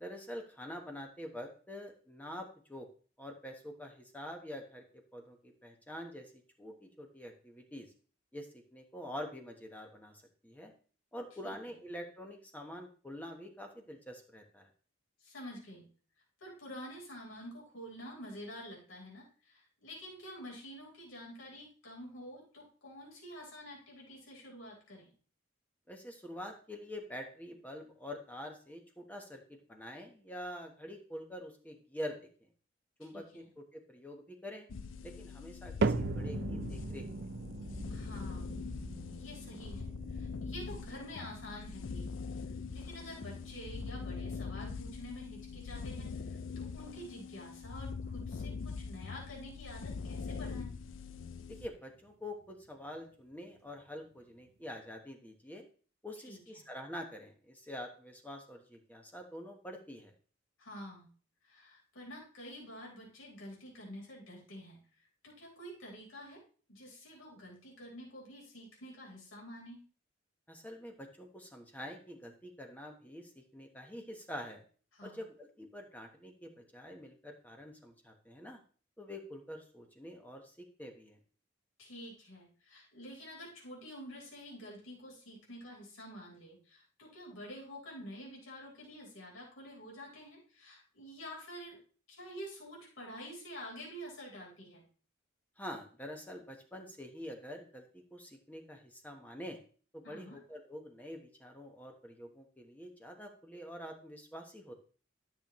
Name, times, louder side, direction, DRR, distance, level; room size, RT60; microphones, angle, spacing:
voice 1, 0.0-2.9 3.2-4.8 5.1-6.3 6.6-7.9 8.3-10.7 11.1-14.7 25.9-32.5 33.0-34.7 35.0-37.3 51.5-55.6 56.0-60.1 70.5-74.6 75.0-78.6 79.0-81.2 95.6-99.6 99.9-104.8, left 1 dB, 10° left, 3 dB, 1.1 m, -46 dB
voice 2, 15.2-15.9 16.4-25.1 33.1-33.2 37.9-38.6 39.1-42.2 42.7-50.7 56.2-56.4 60.6-61.1 61.4-64.8 65.2-66.4 66.7-69.8 74.9-75.2 81.8-91.8 92.1-94.8 100.0-100.4, equal, 90° left, -3 dB, 4.3 m, -48 dB
sound 1, 34.7-51.7, left 4 dB, 75° left, 0.5 m, -42 dB
sound 2, 35.8-52.1 52.5-53.0 53.6-53.7 54.5-54.6, right 4 dB, 50° right, 0.4 m, -42 dB
13.0 x 7.1 x 3.1 m, 0.41 s
head